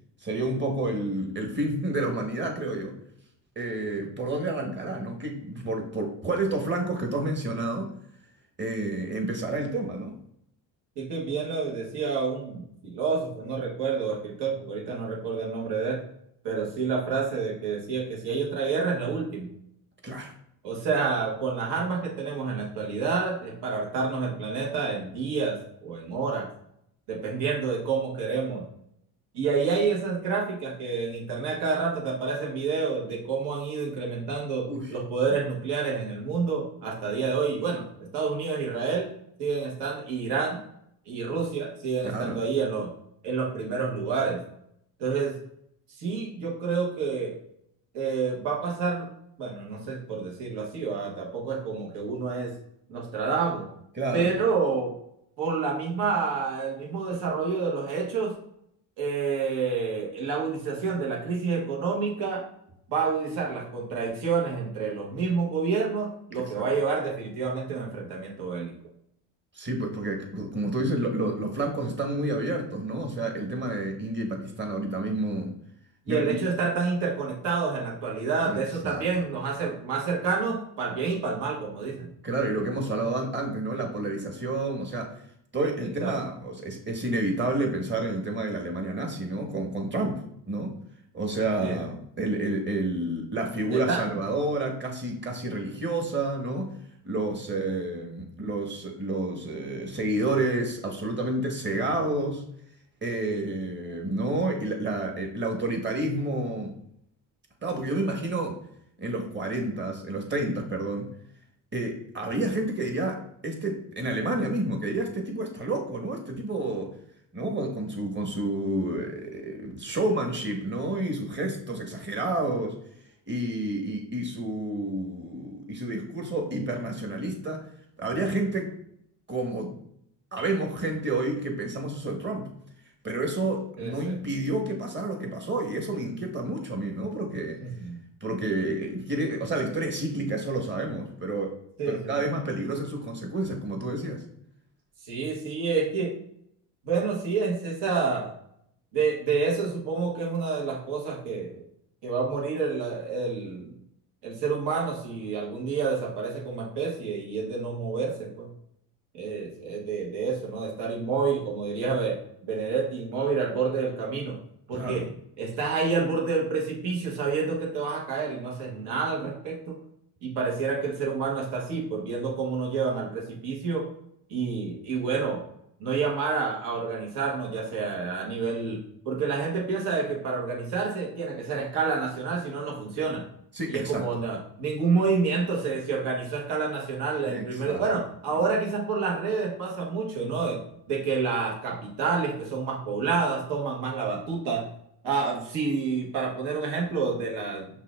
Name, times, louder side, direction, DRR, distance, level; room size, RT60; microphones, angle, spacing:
voice 1, 0.2-3.0 3.5-7.9 8.6-10.1 20.0-20.3 34.7-34.9 42.0-42.4 53.9-54.3 66.4-66.7 69.5-75.5 76.1-76.4 78.4-78.6 78.8-79.0 82.2-85.1 85.5-90.8 91.1-96.7 97.0-102.4 103.0-106.7 107.6-108.6 109.0-111.1 111.7-116.9 117.3-122.8 123.3-127.6 128.0-128.7 129.3-129.7 130.3-132.5 133.0-137.6 138.2-141.5 141.9-144.2 164.7-165.1 183.5-184.1 187.2-187.9, right 2 dB, 25° right, 2 dB, 1.3 m, -30 dB
voice 2, 11.0-16.0 16.4-19.5 20.6-26.5 27.1-28.6 29.3-39.1 39.4-40.6 41.1-42.9 43.2-44.4 45.0-45.3 46.0-47.3 47.9-49.1 49.4-52.5 52.9-53.7 54.1-54.9 55.4-58.3 59.0-62.4 62.9-68.8 76.1-82.1 86.0-86.2 91.6-91.8 93.7-94.0 133.8-134.2 137.6-138.0 141.8-142.2 145.0-146.1 146.9-148.3 148.9-151.6 152.0-153.7 154.2-158.5 159.1-162.2 162.4-164.4 164.7-165.1 165.4-169.7 170.2-173.9 174.3-175.4 175.8-178.8 179.0-183.2 183.7-190.6 190.9-194.6 195.0-197.7, right 5 dB, 75° right, -1 dB, 1.3 m, -28 dB
5.6 x 2.5 x 2.4 m, 0.71 s
supercardioid pair, 75°, 41 cm